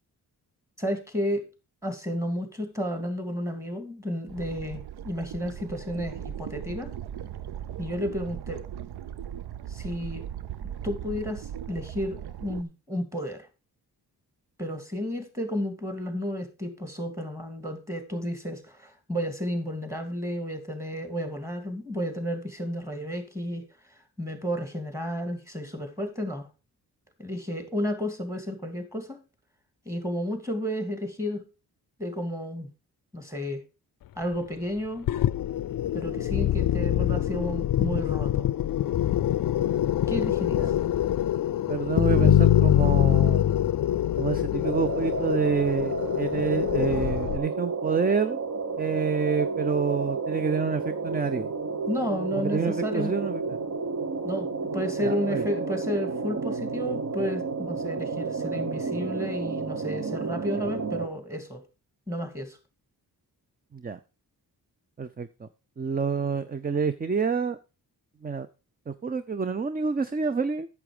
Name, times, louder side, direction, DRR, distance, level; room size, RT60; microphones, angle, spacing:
voice 1, 0.8-1.5 1.8-6.9 7.8-8.6 9.7-10.3 10.8-13.5 14.6-23.6 24.2-26.5 27.2-29.2 29.9-31.4 32.0-32.7 33.1-33.6 34.2-35.1 35.9-38.5 40.1-40.7 51.9-53.1 54.2-54.5 54.7-61.6 62.1-62.6, equal, 5° right, 7 dB, 2.7 m, -32 dB
sound 1, 4.3-12.6, right 10 dB, 75° right, 0.6 m, -38 dB
Scary Monster Approaches, 35.1-47.4, left 12 dB, 60° left, 0.5 m, -24 dB
voice 2, 41.7-43.4 44.2-48.4 48.8-51.5 52.3-53.6 55.0-55.5 63.7-64.0 65.0-65.5 65.8-67.6 68.2-68.5 68.9-70.7, right 5 dB, 25° right, 12 dB, 0.6 m, -28 dB
sound 2, 44.6-61.1, right 4 dB, 45° right, 1.1 m, -31 dB
8.7 x 7.1 x 4.9 m, 0.30 s
cardioid pair, 70°, 39 cm